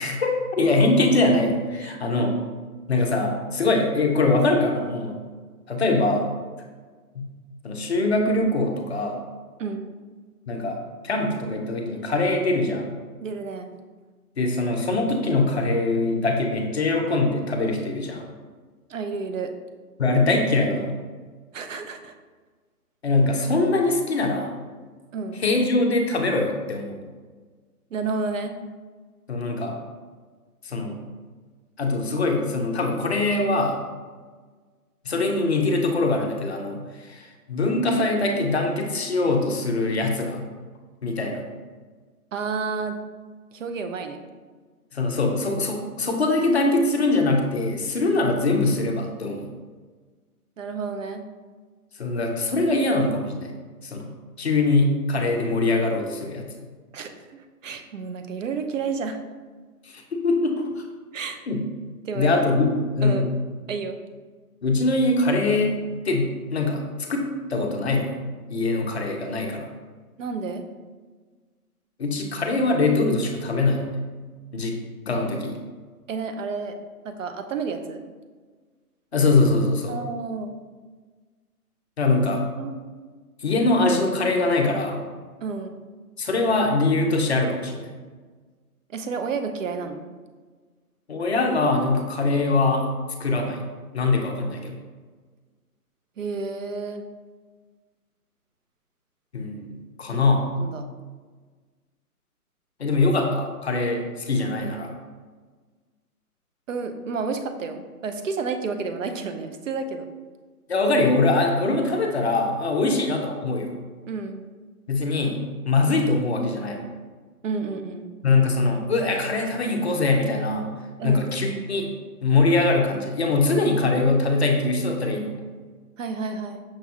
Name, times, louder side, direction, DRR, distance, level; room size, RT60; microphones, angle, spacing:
voice 1, 0.0-2.3 2.9-5.2 5.7-6.3 7.1-7.3 7.6-9.2 10.5-10.8 11.0-12.9 14.4-18.3 20.0-20.9 23.0-24.5 25.4-27.0 29.3-29.8 30.6-30.9 31.8-33.8 35.1-40.4 41.0-41.4 44.9-49.5 52.0-53.5 53.8-54.1 54.4-56.6 59.8-60.6 61.5-61.6 62.1-62.7 63.0-63.4 64.6-68.2 68.5-69.7 72.0-73.8 74.5-74.8 75.1-75.5 79.1-80.0 82.0-82.4 83.4-85.0 86.2-87.9 91.1-92.9 93.2-93.6 93.9-94.7 99.3-99.7 100.0-100.5 102.8-104.9 110.7-113.7 114.9-115.4 115.7-116.9 118.2-120.7 121.0-121.9 122.2-125.3, left 2 dB, 45° left, 2 dB, 0.5 m, -22 dB
voice 2, 13.2-13.7 18.9-19.5 21.5-22.1 25.1-25.4 27.9-28.6 42.3-43.0 43.5-44.2 50.6-51.2 56.9-59.2 61.1-61.4 62.0-62.3 63.0-63.3 63.7-64.0 70.2-70.7 76.1-76.7 77.0-78.0 79.9-80.5 82.6-82.8 85.4-85.8 88.9-90.0 96.2-97.0 100.6-100.9 106.7-110.1 112.8-113.0 114.1-114.4 117.4-118.1 121.0-121.3 126.0-126.6, right 4 dB, 55° right, 7 dB, 0.5 m, -30 dB
6.0 x 2.2 x 2.8 m, 1.4 s
hypercardioid pair, 155°, 46 cm